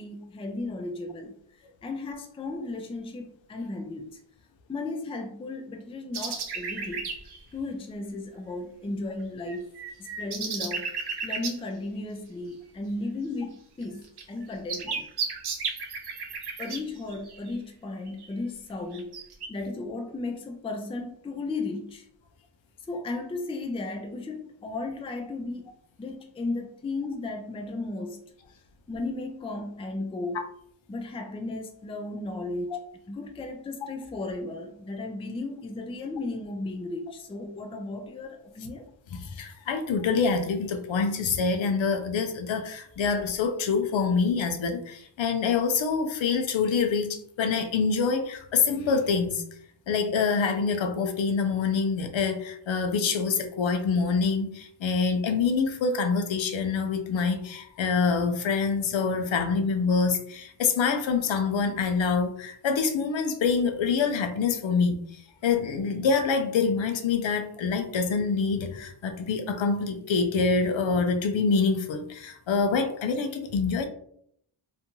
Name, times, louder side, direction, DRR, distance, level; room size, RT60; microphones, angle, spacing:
voice 1, 0.0-1.3 1.8-4.1 4.7-7.1 7.5-9.7 10.0-10.9 11.2-14.0 14.3-15.0 16.6-19.1 19.5-22.1 22.9-25.7 26.0-28.2 28.9-30.4 30.9-38.9, left 2 dB, 15° left, 4 dB, 0.4 m, -35 dB
sound 1, 6.1-7.4 9.5-11.6 13.8-13.9 14.2-17.5 18.1-18.3 18.9-19.5, right 5 dB, 55° right, 0.6 m, -33 dB
voice 2, 39.1-49.4 49.9-73.9, left 5 dB, 65° left, 6 dB, 0.6 m, -26 dB
2.5 x 2.2 x 2.9 m, 0.66 s
cardioid pair, 80°, 49 cm